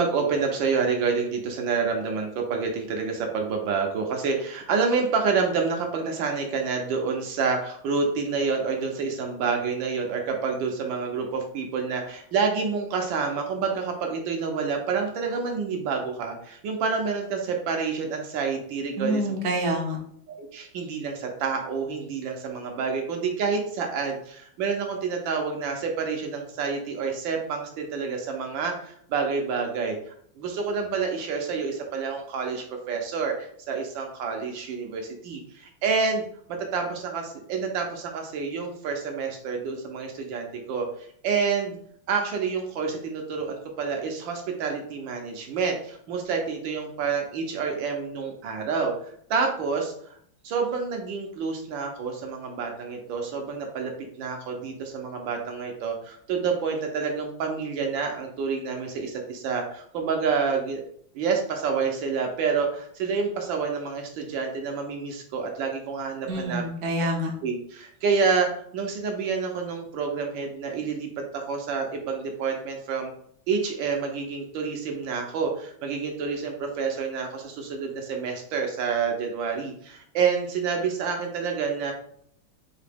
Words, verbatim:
Mag-open up sa'yo, ah, regarding dito sa nararamdaman ko pagdating talaga sa pagbabago. Kasi alam mo yung pakiramdam na kapag nasanay ka na doon sa routine na yon or doon sa isang bagay na yon or kapag doon sa mga group of people na lagi mong kasama, kumbaga kapag ito'y nawala, parang talagang maninibago ka. Yung parang meron kang separation anxiety regardless Hmm, kaya nga. hindi lang sa tao, hindi lang sa mga bagay, kundi kahit saan. Meron akong tinatawag na separation anxiety or sepangs din talaga sa mga bagay-bagay. Gusto ko lang pala i-share sa'yo, isa pala akong college professor sa isang college university. And matatapos na kasi, and natapos na kasi yung first semester doon sa mga estudyante ko. And actually, yung course na tinuturuan ko pala is hospitality management. Most likely, ito yung parang H R M nung araw. Tapos, sobrang naging close na ako sa mga batang ito, sobrang napalapit na ako dito sa mga batang na ito, to the point na talagang pamilya na ang turing namin sa isa't isa. Kumbaga, gi- yes, pasaway sila, pero sila yung pasaway ng mga estudyante na mamimiss ko at lagi kong Mm, hahanap-hanapin. kaya nga. Kaya nung sinabihan ako ng program head na ililipat ako sa ibang department from H M, magiging tourism na ako. Magiging tourism professor na ako sa susunod na semester sa January. And sinabi sa akin talaga na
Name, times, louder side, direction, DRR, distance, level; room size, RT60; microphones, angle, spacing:
voice 1, 0.0-19.2 20.4-29.9 30.4-36.2 36.5-40.9 41.2-41.8 42.1-49.9 50.4-53.9 54.2-60.8 61.1-66.6 67.4-73.1 73.5-81.9, right 5 dB, 70° right, 3 dB, 1.3 m, -28 dB
voice 2, 19.0-20.0 66.3-67.3, equal, 55° right, 0 dB, 0.7 m, -27 dB
4.9 x 2.7 x 3.4 m, 0.64 s
omnidirectional pair, 2.3 m